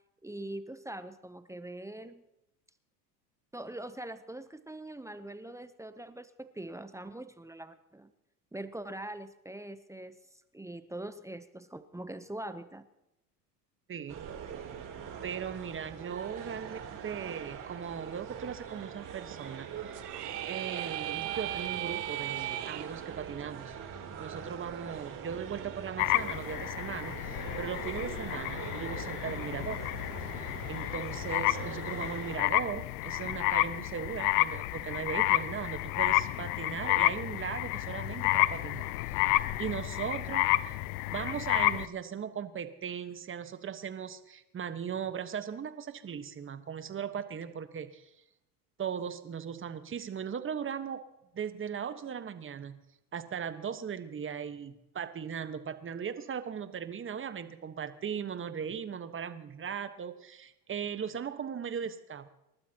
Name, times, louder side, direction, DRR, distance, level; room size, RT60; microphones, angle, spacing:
voice 1, 0.2-2.3 3.5-8.1 8.5-12.8, right 1 dB, 5° right, 11 dB, 0.8 m, -43 dB
voice 2, 13.9-14.2 15.2-20.1 20.5-23.8 24.2-29.8 30.2-40.8 41.1-48.1 48.8-51.0 51.3-52.8 53.1-62.3, right 7 dB, 25° right, 10 dB, 1.3 m, -38 dB
sound 1, 14.1-32.4, right 7 dB, 40° right, 3.5 m, -43 dB
sound 2, 19.9-22.8, right 13 dB, 85° right, 1.2 m, -36 dB
sound 3, 26.0-41.9, left 18 dB, 70° left, 0.7 m, -30 dB
28.0 x 12.5 x 2.9 m, 0.88 s
hypercardioid pair, 90°, 47 cm